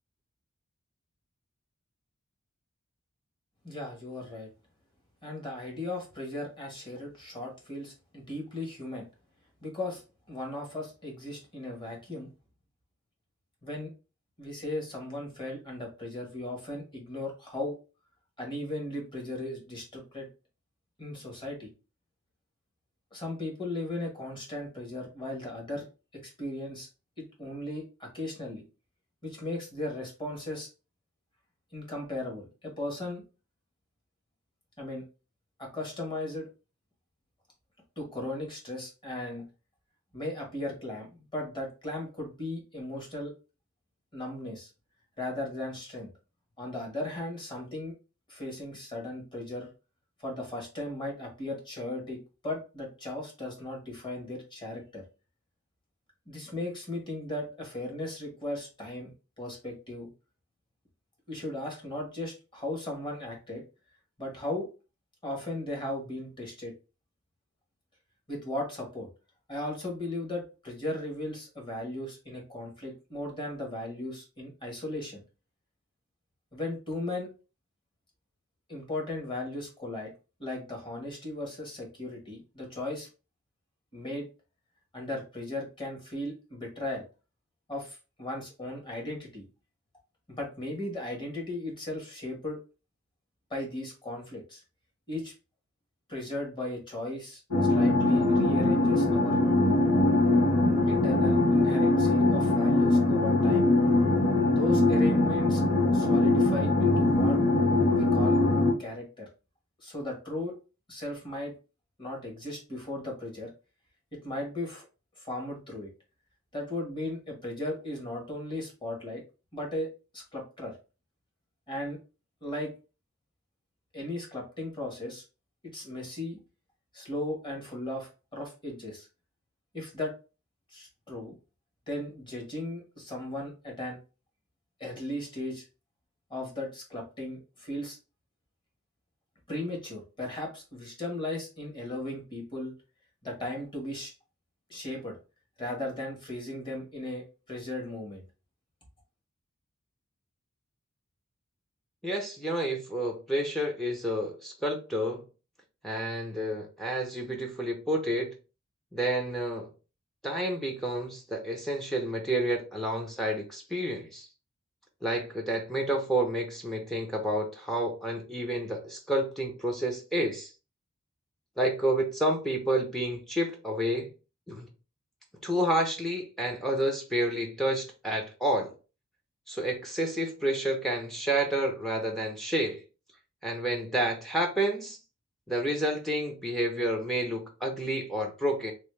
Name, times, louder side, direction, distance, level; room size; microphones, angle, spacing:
voice 1, 3.6-4.5 5.2-9.1 9.6-10.0 10.3-12.3 13.6-13.9 14.4-17.8 18.4-20.3 21.0-21.7 23.1-25.9 26.1-26.9 27.2-28.6 29.2-30.7 31.7-33.2 34.8-35.0 35.6-36.5 38.0-39.4 40.1-43.3 44.1-44.7 45.2-46.1 46.6-47.9 48.3-49.7 50.2-55.0 56.3-59.1 59.4-60.1 61.3-63.6 64.2-64.7 65.2-66.7 68.3-69.1 69.5-75.2 76.5-77.3 78.7-80.1 80.4-83.1 83.9-84.3 84.9-87.0 87.7-89.5 90.4-92.6 93.5-94.6 95.1-95.3 96.1-99.4 100.8-103.7 104.5-105.6 105.9-107.4 107.9-108.4 108.8-109.3 109.8-110.5 110.9-111.5 112.0-113.5 114.1-114.8 115.2-115.9 116.5-119.2 119.5-120.7 121.7-122.0 122.4-122.7 123.9-125.2 125.7-126.4 126.9-129.1 129.7-130.1 130.7-131.3 131.9-134.0 134.8-135.7 136.3-138.0 139.5-142.7 143.2-144.1 144.7-145.2 145.6-148.2, left 1 dB, 25° left, 1.4 m, -36 dB
sound 1, 97.5-108.7, left 2 dB, 80° left, 1.3 m, -22 dB
voice 2, 152.0-155.2 155.8-158.3 158.9-159.7 160.2-164.3 165.0-170.5 171.6-174.1 174.5-174.7 175.4-178.7 179.5-182.8 183.4-185.0 185.5-188.7, right 1 dB, ahead, 0.7 m, -30 dB
3.1 x 2.7 x 3.2 m
head